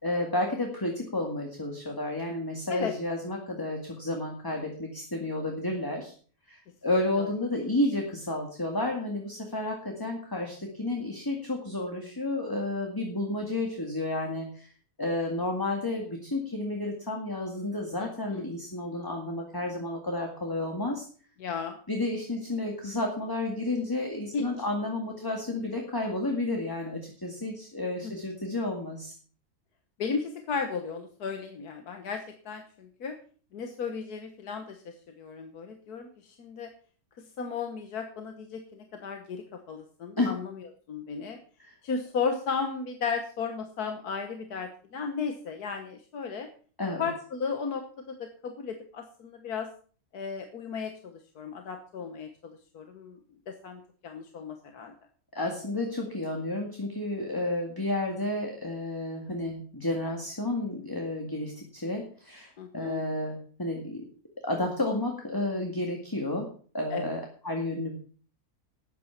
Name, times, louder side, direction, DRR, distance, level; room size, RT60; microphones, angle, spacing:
voice 1, 0.0-6.1 6.5-14.7 15.0-21.1 21.9-29.2 40.2-40.3 41.6-41.7 46.8-47.1 55.3-64.0 64.4-66.5 66.7-67.9, left 2 dB, 15° left, 1 dB, 1.9 m, -31 dB
voice 2, 18.0-18.4 21.4-21.8 24.3-24.4 28.0-28.1 30.0-33.2 33.5-36.7 37.4-41.4 41.8-46.5 47.0-49.7 50.1-53.2 53.5-54.9 62.6-63.0 66.9-67.2, left 5 dB, 75° left, 5 dB, 1.7 m, -35 dB
12.5 x 9.3 x 5.8 m, 0.42 s
omnidirectional pair, 1.7 m